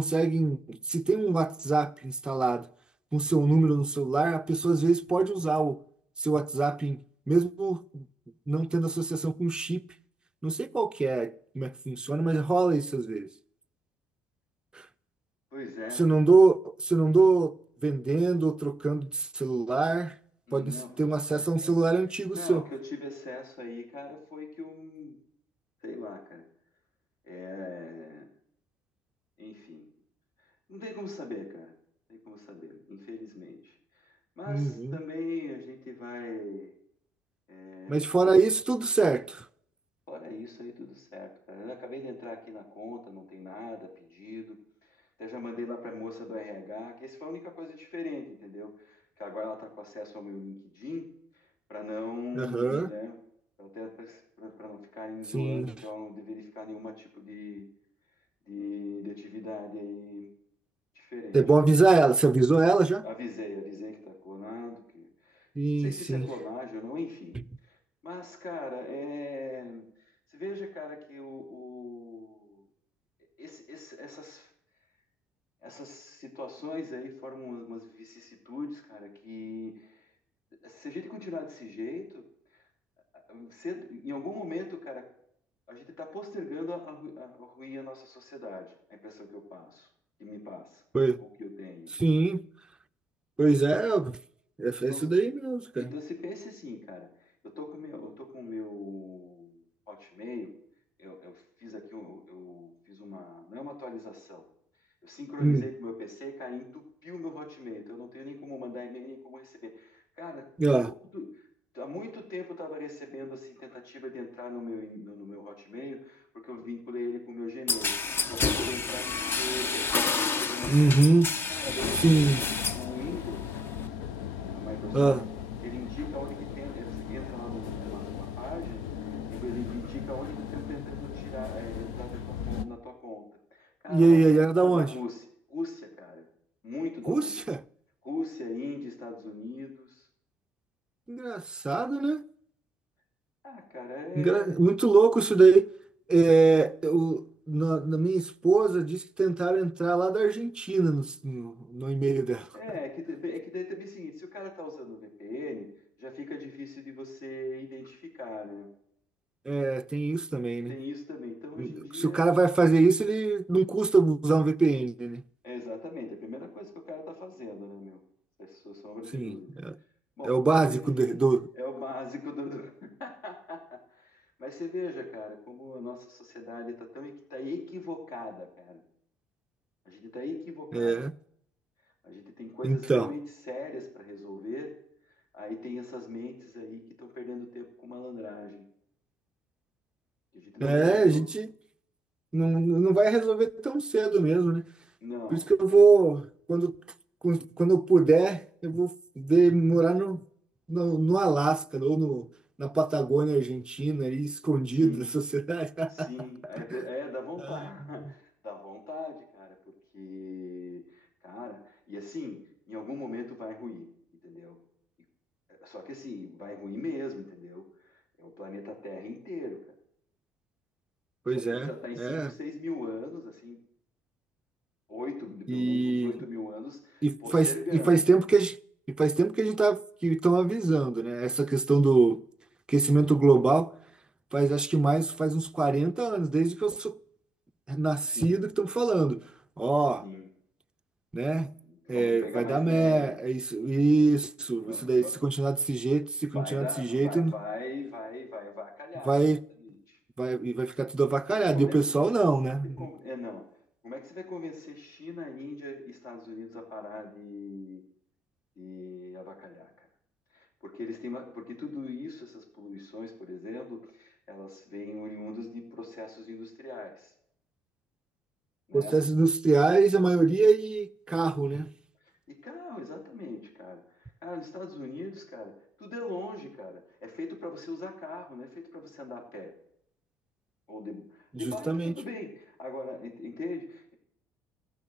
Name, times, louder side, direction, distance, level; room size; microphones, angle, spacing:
voice 1, 0.0-2.7 3.1-5.8 6.2-7.0 7.3-8.0 8.5-9.8 10.4-13.3 16.0-17.5 17.8-20.1 20.5-22.6 34.5-35.0 37.9-39.4 52.3-52.9 55.3-55.7 61.3-63.0 65.6-66.3 90.9-91.2 92.0-92.4 93.4-94.2 94.6-95.9 105.4-105.6 110.6-110.9 120.7-121.3 122.0-122.4 124.9-125.2 133.9-134.9 137.1-137.6 141.1-142.2 144.2-145.7 146.1-152.5 159.5-160.7 161.6-165.2 169.1-169.7 170.2-171.5 180.7-181.1 182.6-183.1 190.6-191.5 192.3-194.6 195.3-196.7 197.2-200.2 200.7-202.3 202.6-206.1 207.5-207.6 221.3-221.7 222.0-222.3 225.5-226.1 227.0-228.6 228.9-232.2 232.7-233.7 234.3-237.0 237.7-239.2 239.6-240.0 241.1-241.5 241.9-247.3 249.1-249.4 250.2-252.9 268.7-271.7 281.4-281.9, right 3 dB, 15° right, 0.4 m, -24 dB
voice 2, 15.5-16.1 20.5-20.9 21.3-21.7 22.3-25.2 25.8-26.4 27.2-28.3 29.4-29.9 30.4-31.7 32.1-36.7 37.5-38.1 40.1-51.0 51.3-53.2 53.6-57.6 58.5-60.3 60.9-61.8 63.0-65.5 65.8-67.4 67.7-67.8 68.0-69.8 70.3-72.6 73.4-74.5 75.6-80.1 80.6-82.2 82.5-82.6 83.1-85.1 85.7-89.9 90.2-90.8 91.2-91.9 94.9-95.1 95.7-99.6 99.9-100.5 101.0-104.5 105.0-110.5 111.1-111.5 111.7-121.0 121.5-123.6 124.5-125.2 125.6-133.2 133.5-136.3 136.6-137.4 138.0-140.1 143.4-144.6 152.5-155.7 156.0-158.7 160.7-162.2 165.4-168.0 168.4-169.5 170.2-171.2 171.6-178.8 179.8-181.1 182.0-184.7 185.3-188.7 190.3-191.3 195.0-195.5 204.7-205.0 205.9-212.4 212.7-213.9 214.2-214.6 215.5-219.6 221.3-223.6 224.9-228.0 238.0-238.4 240.0-240.3 241.7-243.2 243.9-244.1 244.5-245.2 246.2-250.0 251.3-252.1 252.8-253.5 253.8-257.8 258.6-259.9 260.3-267.1 268.7-269.0 272.3-279.5 280.7-283.9, left 2 dB, 65° left, 3.0 m, -40 dB
sound 1, 117.7-122.9 123.2-123.9, left 4 dB, 35° left, 0.6 m, -30 dB
sound 2, 121.8-132.7, left 9 dB, 90° left, 0.6 m, -37 dB
14.5 x 6.0 x 7.8 m
supercardioid pair, 90°, 6 cm